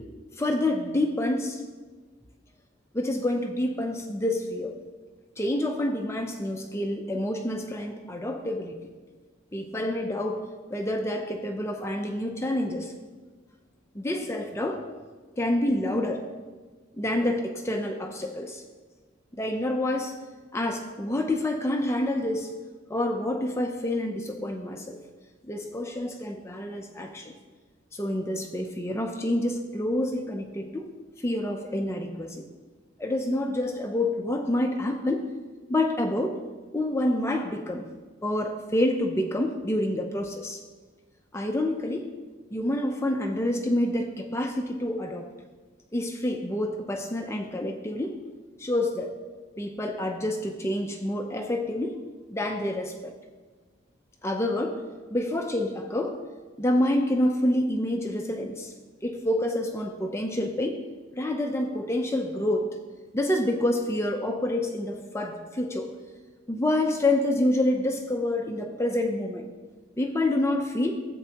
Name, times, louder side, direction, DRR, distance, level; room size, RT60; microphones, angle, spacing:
voice 1, 0.3-1.6 2.9-4.8 5.4-8.9 9.5-12.9 13.9-14.9 15.4-16.3 16.9-18.6 19.3-20.2 20.5-22.5 22.9-25.0 25.4-27.3 27.9-30.9 31.2-32.5 33.0-35.2 35.7-36.4 36.7-37.9 38.2-40.6 41.3-42.1 42.5-45.3 45.9-48.2 48.6-49.2 49.6-52.0 52.3-53.2 54.2-54.8 55.1-56.2 56.6-58.7 59.0-60.8 61.1-62.8 63.1-66.0 66.5-69.5 70.0-71.0, left 1 dB, 15° left, 3 dB, 0.5 m, -28 dB
14.5 x 8.0 x 2.9 m, 1.3 s
head